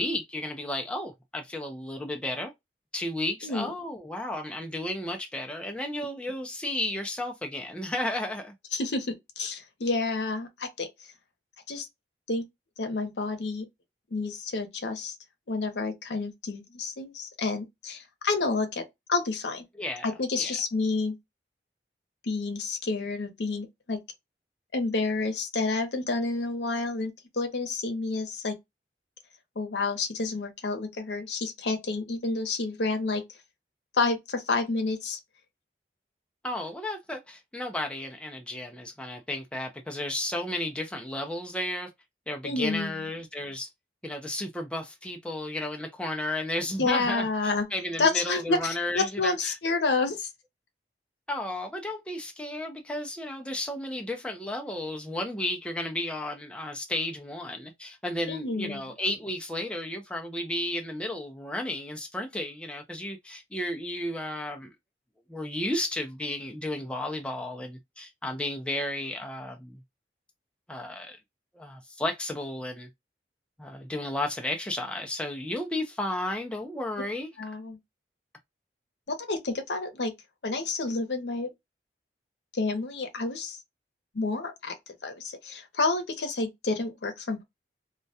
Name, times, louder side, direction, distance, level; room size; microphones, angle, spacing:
voice 1, 0.0-2.5 2.9-8.5 19.7-20.6 36.4-41.9 42.3-43.7 44.0-49.6 51.3-64.7 65.3-69.8 70.7-71.2 71.5-72.9 73.6-77.3, left 1 dB, 5° left, 0.4 m, -33 dB
voice 2, 8.7-10.9 11.7-11.9 12.3-12.4 12.8-13.7 14.1-15.2 15.5-18.8 19.1-19.7 20.0-21.2 22.2-24.0 24.7-28.6 29.6-33.2 33.9-35.2 42.4-43.1 46.8-47.7 48.0-50.3 58.3-58.9 77.4-77.8 79.1-80.1 80.4-81.5 82.5-83.6 84.1-84.7 85.0-87.4, left 3 dB, 80° left, 0.7 m, -29 dB
2.2 x 2.1 x 2.6 m
head